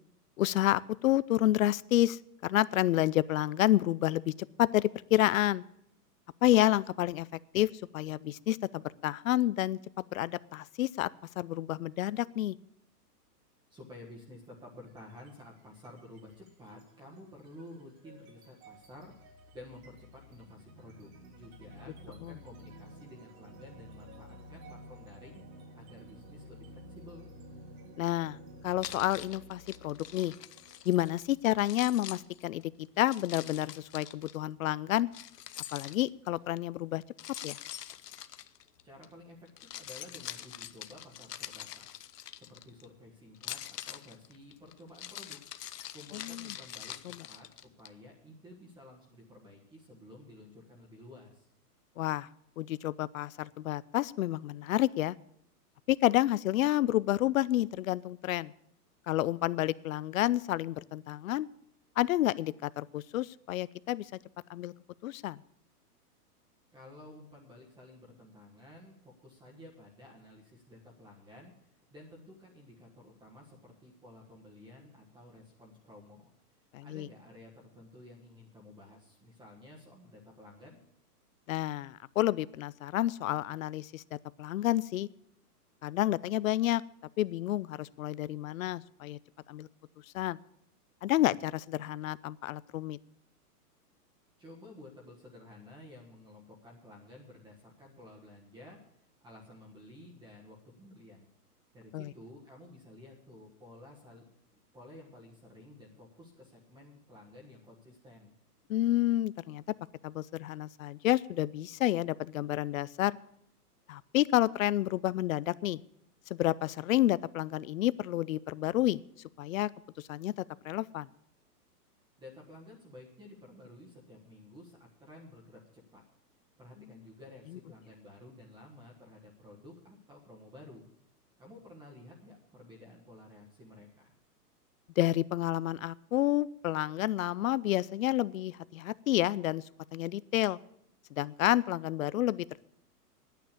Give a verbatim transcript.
Usaha aku tuh turun drastis karena tren belanja pelanggan berubah lebih cepat dari perkiraan. Apa ya langkah paling efektif supaya bisnis tetap bertahan dan cepat beradaptasi saat pasar berubah mendadak nih? Supaya bisnis tetap bertahan saat pasar berubah cepat, kamu perlu rutin riset pasar dan mempercepat inovasi produk. Juga Gitu. kuatkan komunikasi dengan pelanggan dan manfaatkan platform daring agar bisnis lebih fleksibel. Nah, kalau soal inovasi produk nih, gimana sih caranya memastikan ide kita benar-benar sesuai kebutuhan pelanggan? Apalagi kalau trennya berubah cepat ya? Cara paling efektif adalah dengan uji coba pasar terbatas, seperti survei singkat atau versi percobaan produk. Kumpulkan Oh, umpan balik coba. cepat supaya ide bisa langsung diperbaiki sebelum diluncurkan lebih luas. Wah, uji coba pasar terbatas memang menarik ya. Tapi kadang hasilnya berubah-ubah nih tergantung tren. Kalau umpan balik pelanggan saling bertentangan, ada nggak indikator khusus supaya kita bisa cepat ambil keputusan? Kalau umpan balik saling bertentangan, fokus saja pada analisis data pelanggan dan tentukan indikator utama seperti pola pembelian atau respons promo. Ada Baik. nggak area tertentu yang ingin kamu bahas? Misalnya soal data pelanggan? Nah, aku lebih penasaran soal analisis data pelanggan sih. Kadang datanya banyak, tapi bingung harus mulai dari mana supaya cepat ambil keputusan. Ada nggak cara sederhana tanpa alat rumit? Coba buat tabel sederhana yang mengelompokkan pelanggan berdasarkan pola belanja, alasan membeli, dan waktu pembelian. Dari Baik. situ, kamu bisa lihat tuh pola sal- pola yang paling sering dan fokus ke segmen pelanggan yang konsisten. Hmm, ternyata pakai tabel sederhana saja sudah bisa ya dapat gambaran dasar. Tapi kalau tren berubah mendadak nih, seberapa sering data pelanggan ini perlu diperbarui supaya keputusannya tetap relevan? Data pelanggan sebaiknya diperbarui setiap minggu saat tren bergerak cepat. Perhatikan juga reaksi Minggu ya. pelanggan baru dan lama terhadap produk atau promo baru. Kamu pernah lihat nggak perbedaan pola reaksi mereka? Dari pengalaman aku, pelanggan lama biasanya lebih hati-hati ya dan suka tanya detail. Sedangkan pelanggan baru lebih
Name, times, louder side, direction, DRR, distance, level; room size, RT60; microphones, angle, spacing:
voice 1, 0.4-4.3 4.6-5.6 6.4-7.3 7.5-9.8 10.1-11.1 11.4-12.6 22.2-22.3 28.0-28.4 28.6-30.3 30.9-32.6 33.0-35.1 35.7-37.0 37.4-37.6 46.1-46.5 47.0-47.2 52.0-52.3 52.6-55.2 55.9-58.5 59.1-61.5 62.0-64.1 64.5-64.7 65.0-65.4 76.7-77.1 81.5-85.1 85.8-86.8 87.2-89.2 89.5-89.7 90.1-90.4 91.0-93.0 101.9-102.1 108.7-109.6 110.0-113.2 113.9-115.8 116.3-119.0 119.4-119.7 120.1-120.3 120.6-121.1 135.0-139.6 139.9-140.6 141.1-142.6, left 14 dB, 60° left, 19 dB, 0.5 m, -29 dB
voice 2, 13.7-27.3 38.8-42.0 42.4-45.4 45.9-51.5 66.7-76.3 76.8-80.8 94.4-98.8 99.2-101.3 101.7-104.2 104.7-108.4 122.2-126.0 126.6-130.9 131.4-134.1, left 1 dB, 10° right, -1 dB, 1.4 m, -52 dB
sound 1, 14.9-15.4 15.8-32.4, equal, 40° right, 2.2 m, -53 dB
Keys jangling, 28.8-31.2 31.6-34.4 35.1-36.3 37.2-39.1 39.5-42.9 43.3-47.9, left 11 dB, 80° left, 0.9 m, -44 dB
10.0 x 9.2 x 8.3 m, 0.73 s
hypercardioid pair, 150°, 47 cm